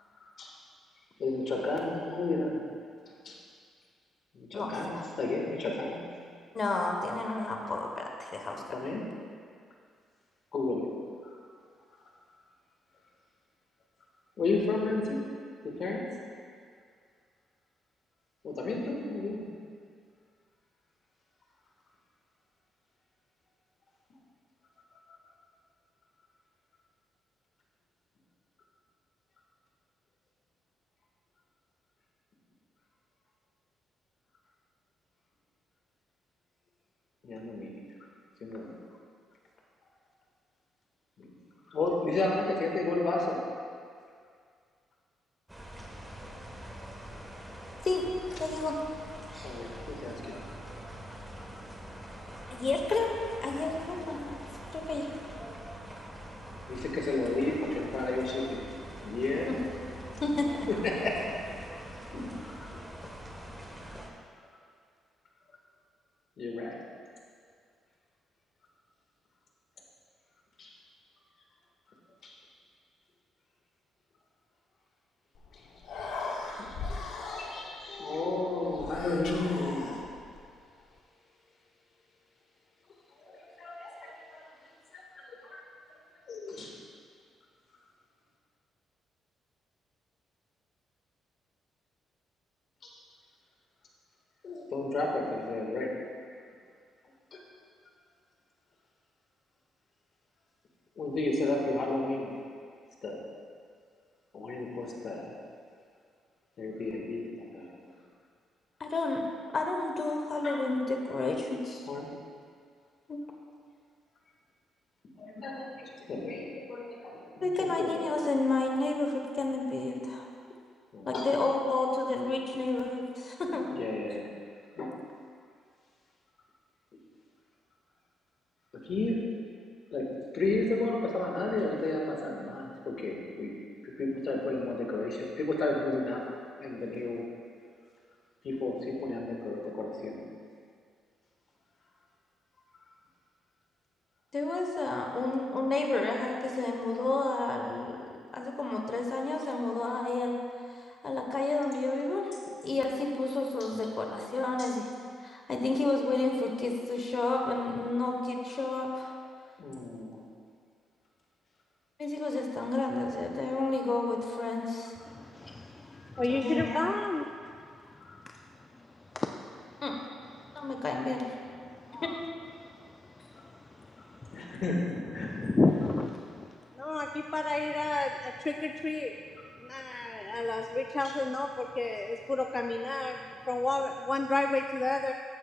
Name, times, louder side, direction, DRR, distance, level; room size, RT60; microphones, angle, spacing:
voice 1, 1.2-2.6 3.1-3.4 4.3-6.0 8.7-9.1 10.5-10.9 11.2-11.4 14.4-15.2 15.6-16.0 18.4-19.5 37.2-37.8 38.4-38.8 41.2-41.3 41.7-43.4 49.4-50.6 52.0-52.1 56.7-58.7 59.0-59.5 60.7-61.2 62.1-63.1 66.4-66.8 70.6-70.7 72.2-72.4 75.5-75.6 75.9-80.0 83.3-84.5 84.9-85.6 86.3-86.7 92.8-92.9 94.4-95.9 97.3-97.4 101.0-102.3 103.0-103.2 104.3-105.3 106.6-107.9 110.4-110.6 111.9-112.1 115.2-118.2 120.9-121.3 123.7-124.3 124.8-124.9 128.8-129.2 129.9-133.5 133.8-136.3 136.6-137.2 138.4-140.3 154.6-154.7 159.6-160.3 165.9-166.3 168.0-168.2 174.3-175.4 181.0-181.1, left 2 dB, 60° left, 0 dB, 1.8 m, -33 dB
voice 2, 4.5-5.0 6.5-8.6 47.8-48.0 48.4-48.8 52.5-54.4 54.7-55.1 59.5-59.6 60.2-60.7 108.8-109.2 109.5-111.9 113.1-113.2 117.4-120.3 121.0-123.7 144.3-147.9 148.3-150.4 150.7-152.3 152.6-154.9 155.2-159.1 162.0-164.9 166.3-166.8 169.8-169.9 170.5-171.2, left 3 dB, 40° left, 2 dB, 1.2 m, -31 dB
sound 1, 45.5-64.1, equal, 10° right, 1.5 m, -44 dB
Human voice, 75.3-75.5 75.7-77.8 78.7-80.4, left 4 dB, 75° left, 0.9 m, -38 dB
voice 3, 165.1-167.3 168.3-168.4 168.7-169.8 170.4-170.7 171.7-172.1 172.6-174.6 175.2-179.2 179.6-185.1, left 2 dB, 25° left, 4 dB, 0.4 m, -32 dB
14.0 x 9.0 x 2.4 m, 2.1 s
cardioid pair, 90°, 0 cm